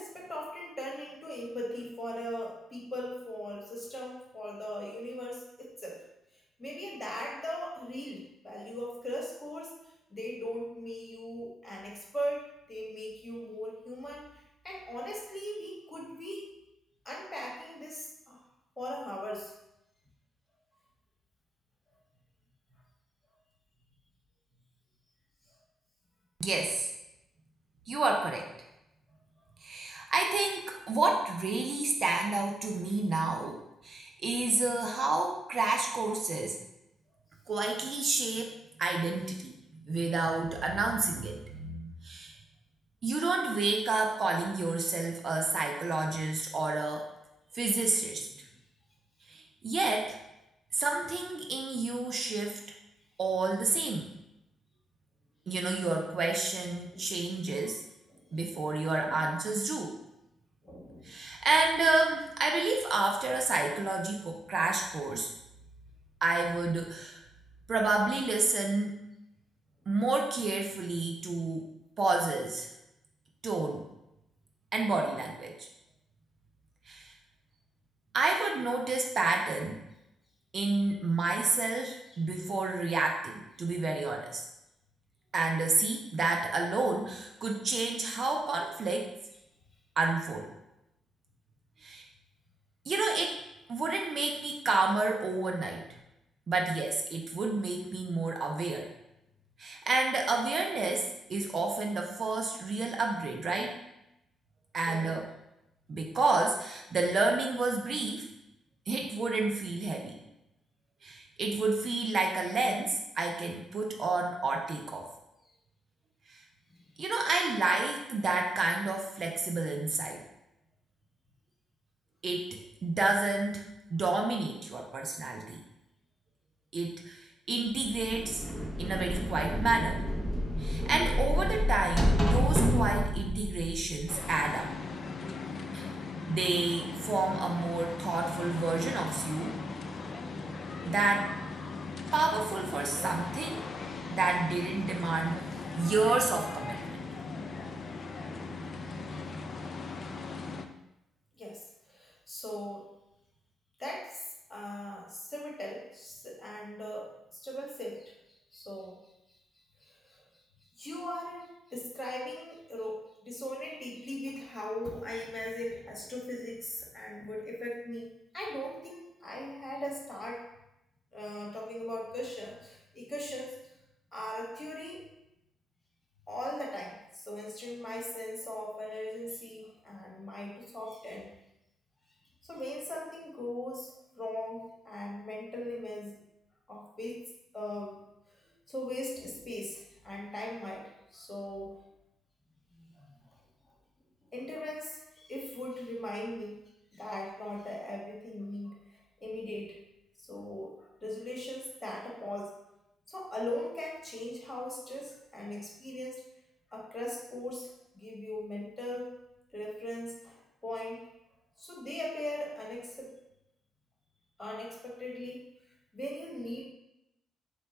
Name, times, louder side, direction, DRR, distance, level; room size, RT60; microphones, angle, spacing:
voice 1, 0.0-6.0 6.3-9.7 10.1-16.5 17.0-18.4 18.8-19.5 48.2-48.3 56.9-57.1 57.6-57.7 58.1-58.7 59.0-59.2 60.6-61.1 82.1-82.2 104.8-105.2 116.7-116.8 151.4-152.9 153.8-154.2 154.5-159.0 159.8-160.2 160.8-168.1 168.3-170.4 171.1-173.5 174.1-175.0 176.3-181.3 182.4-186.1 186.7-187.2 187.5-188.0 188.4-191.8 192.7-193.1 194.3-196.5 196.9-199.8 200.2-202.5 203.1-206.2 206.7-209.1 209.5-211.1 211.6-213.1 214.4-215.4 215.9-216.7, left 1 dB, 15° left, -3 dB, 1.3 m, -40 dB
voice 2, 26.4-26.9 27.9-28.5 29.6-36.6 37.5-39.5 39.9-42.4 43.0-47.1 47.5-48.3 49.3-50.2 50.7-52.6 53.2-54.1 55.5-57.8 58.3-59.9 61.0-65.3 66.2-67.2 67.7-68.9 69.9-71.7 72.0-72.7 73.4-73.9 74.7-75.7 76.9-77.1 78.1-79.7 80.5-84.4 85.3-89.1 90.0-90.5 91.8-92.1 92.9-93.4 93.7-95.8 96.5-98.9 99.6-103.8 104.7-105.3 105.9-108.3 108.9-110.1 111.0-115.1 116.3-116.4 117.0-120.2 122.2-123.6 123.9-125.6 126.7-128.5 128.8-130.0 130.6-134.7 135.7-136.0 136.3-139.6 140.9-141.3 142.1-143.6 144.1-145.5 145.8-147.0, right 3 dB, 50° right, 2 dB, 0.5 m, -30 dB
sound 1, 127.8-134.6, equal, 10° right, 0.8 m, -29 dB
sound 2, 134.1-150.7, left 3 dB, 45° left, 0.3 m, -39 dB
4.4 x 2.2 x 4.1 m, 0.87 s
cardioid pair, 90°, 0 cm